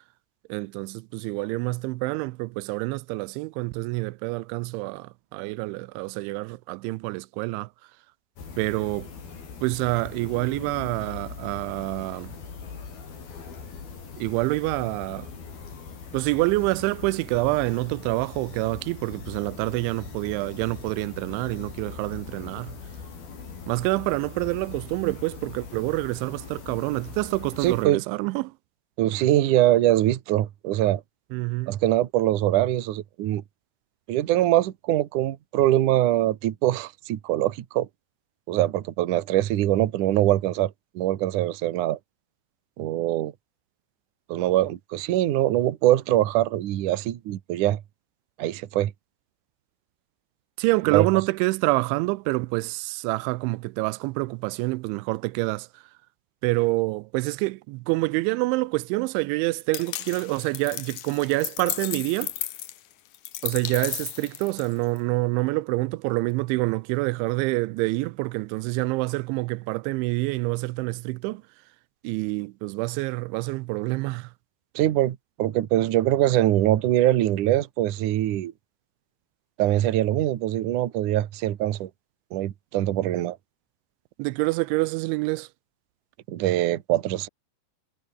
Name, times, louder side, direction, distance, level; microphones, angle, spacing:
voice 1, 0.5-7.7 8.6-9.1 9.6-12.3 14.2-15.3 16.1-22.8 23.7-28.5 31.3-31.8 50.6-55.8 56.4-62.3 63.4-71.4 72.0-74.3 84.2-85.5, right 23 dB, 90° right, 3.0 m, -27 dB
sound 1, 8.4-27.9, left 5 dB, 55° left, 7.1 m, -41 dB
voice 2, 27.6-28.0 29.0-31.0 31.7-33.4 34.1-37.9 38.5-42.0 42.8-43.3 44.3-47.8 48.4-48.9 50.9-51.1 74.8-78.5 79.6-81.9 82.3-83.4 86.3-87.3, right 14 dB, 60° right, 2.2 m, -23 dB
sound 2, 59.7-65.0, left 13 dB, 75° left, 1.8 m, -34 dB
omnidirectional pair, 5.3 m